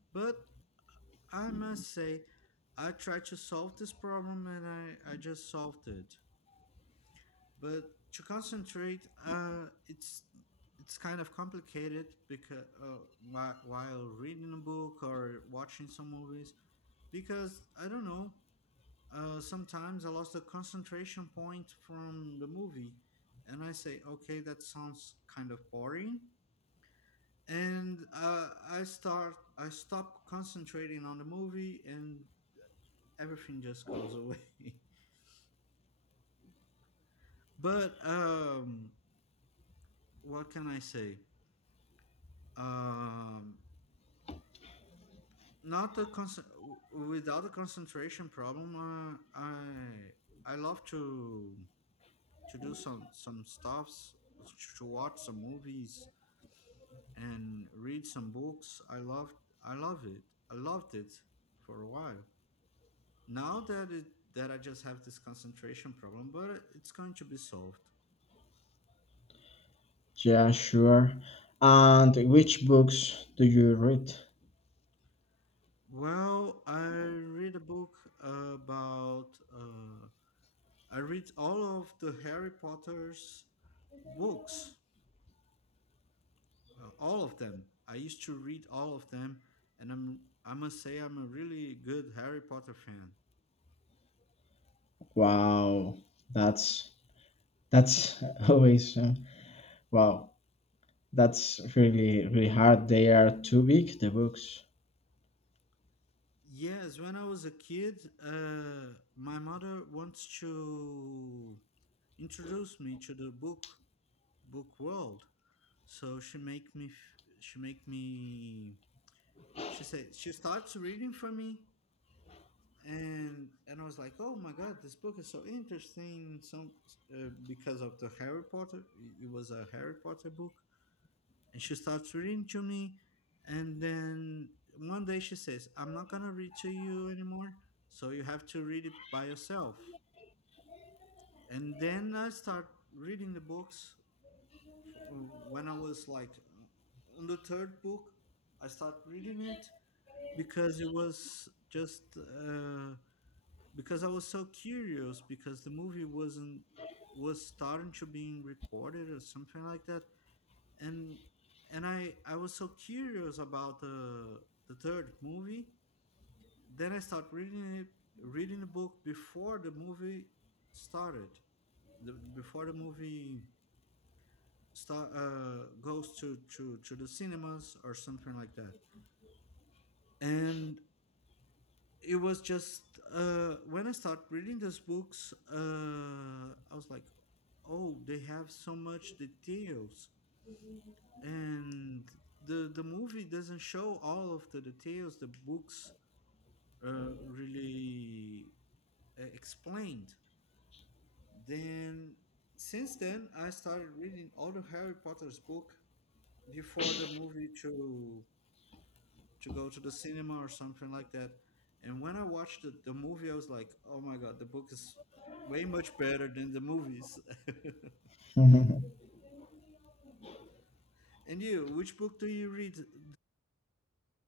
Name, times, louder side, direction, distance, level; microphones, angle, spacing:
voice 1, 0.1-0.5 1.3-2.3 2.8-6.1 7.2-7.3 7.6-10.4 10.9-16.5 17.1-18.4 19.1-23.0 23.5-26.3 27.5-32.3 32.6-32.7 33.2-34.8 35.3-35.4 37.6-38.9 40.2-41.2 42.6-43.6 45.6-50.1 50.4-51.7 52.5-54.1 54.4-56.1 57.1-60.2 60.5-61.2 61.7-62.3 63.3-67.8 75.9-80.1 80.9-83.4 84.0-84.7 86.8-89.4 89.8-93.1 106.4-111.6 112.2-113.8 114.4-115.3 115.9-118.8 119.7-121.7 122.8-126.8 127.1-130.5 131.5-133.0 133.4-137.6 137.9-139.9 141.5-143.9 144.9-146.7 147.1-148.1 148.6-149.7 150.3-153.0 153.7-156.6 157.1-160.1 160.8-161.2 161.7-165.8 166.7-167.9 168.2-170.3 170.7-171.4 172.0-173.5 174.7-178.8 180.2-180.9 182.0-187.1 187.6-190.1 191.2-195.9 196.8-198.5 199.2-200.1 201.3-202.2 202.6-205.8 206.5-208.2 209.4-211.4 211.8-214.9 215.4-218.0 221.3-223.2, left 2 dB, 85° left, 6.7 m, -41 dB
voice 2, 70.2-74.3 84.1-84.2 95.2-96.0 96.3-96.9 97.7-100.3 101.1-104.6 119.6-119.9 145.0-145.1 149.5-149.6 150.1-150.4 156.8-156.9 190.6-190.8 206.8-207.1 215.2-215.5 218.2-218.9 219.3-219.5 220.2-220.4, left 2 dB, 30° left, 0.8 m, -25 dB
head